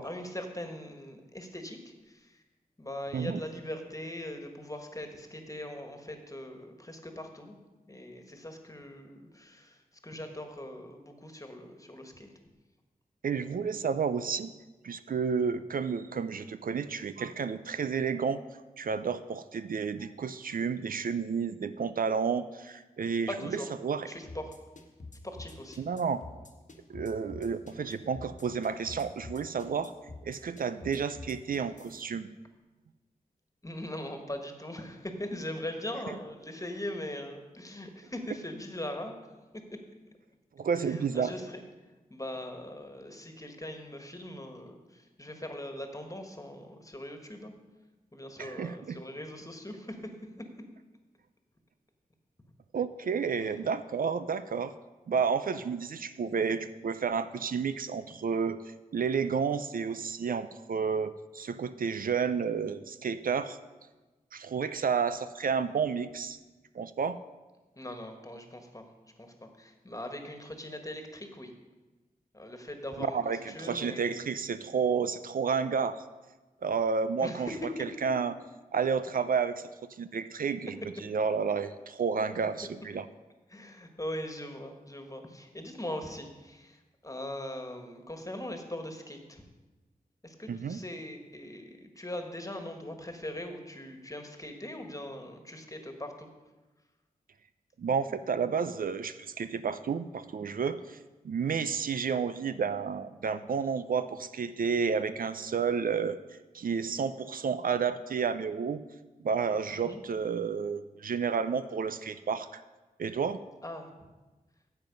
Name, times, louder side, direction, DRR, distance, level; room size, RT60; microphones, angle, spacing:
voice 1, 0.0-2.4 2.8-7.6 7.9-12.3 23.3-23.7 24.0-24.5 25.2-25.8 33.6-39.2 40.8-41.6 42.1-47.5 48.1-50.1 53.4-53.7 67.8-68.9 69.2-71.5 72.3-74.2 77.2-78.2 83.5-89.4 90.2-96.3 109.7-110.0 113.6-113.9, left 1 dB, 20° left, 5 dB, 1.5 m, -41 dB
voice 2, 13.2-14.5 14.8-18.4 18.8-23.3 23.8-24.1 25.8-26.2 26.9-29.9 30.2-32.3 40.6-41.3 48.4-49.0 52.7-54.7 55.1-63.6 64.3-66.4 66.7-67.2 73.0-76.0 76.6-77.5 77.8-78.3 78.7-79.7 80.0-80.8 81.0-83.0 90.5-90.8 97.8-101.0 101.2-106.2 106.5-108.8 109.2-112.6 113.0-113.4, right 6 dB, 70° right, 12 dB, 0.4 m, -31 dB
sound 1, 24.3-32.0, left 3 dB, 55° left, 1.3 m, -46 dB
10.5 x 7.6 x 5.3 m, 1.2 s
cardioid pair, 45°, 15 cm